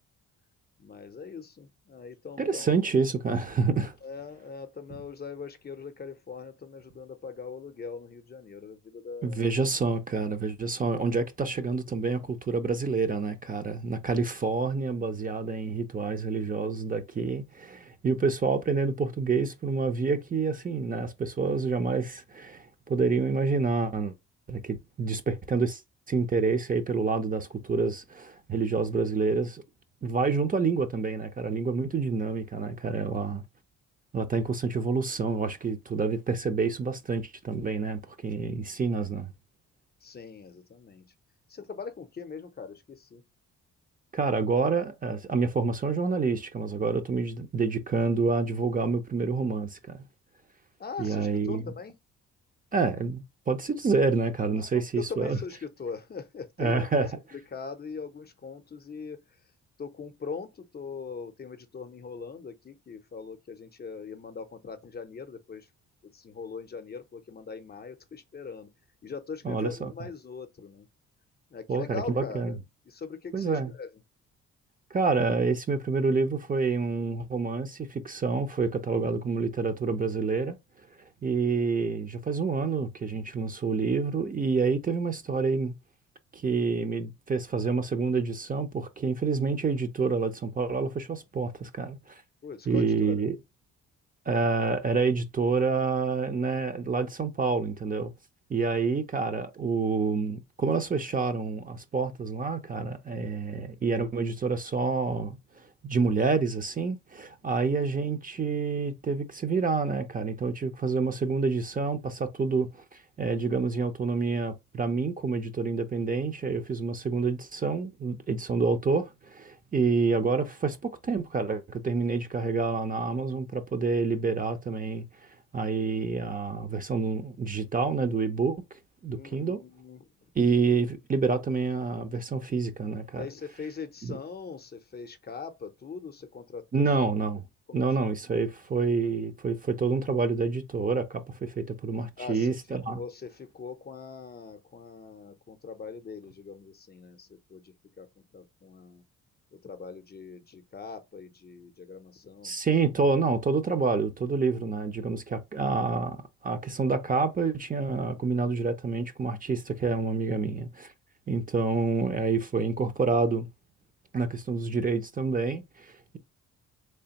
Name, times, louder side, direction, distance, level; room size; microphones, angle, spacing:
voice 1, 0.8-2.7 4.0-9.4 40.0-41.1 41.5-43.2 50.8-52.0 54.6-59.2 59.8-65.7 66.1-68.7 69.0-70.9 71.5-72.6 72.9-73.9 92.4-93.3 129.1-130.1 133.1-136.8 137.7-137.9 142.2-142.5 142.8-149.0 149.5-152.8, left 5 dB, 35° left, 0.6 m, -41 dB
voice 2, 2.4-4.0 9.2-24.1 24.5-25.8 26.1-29.6 30.0-33.4 34.1-39.3 44.1-50.0 51.0-51.7 52.7-55.4 56.6-57.1 69.4-69.9 71.7-72.6 73.3-73.7 74.9-80.6 81.2-85.7 86.3-92.2 92.7-93.4 94.3-98.1 98.5-105.4 105.8-125.1 125.5-128.6 129.0-129.6 130.4-133.3 134.0-134.2 136.7-137.4 137.7-143.0 152.4-160.9 161.3-163.5 164.1-166.2, right 4 dB, 30° right, 0.6 m, -28 dB
3.4 x 3.3 x 2.8 m
cardioid pair, 90°, 30 cm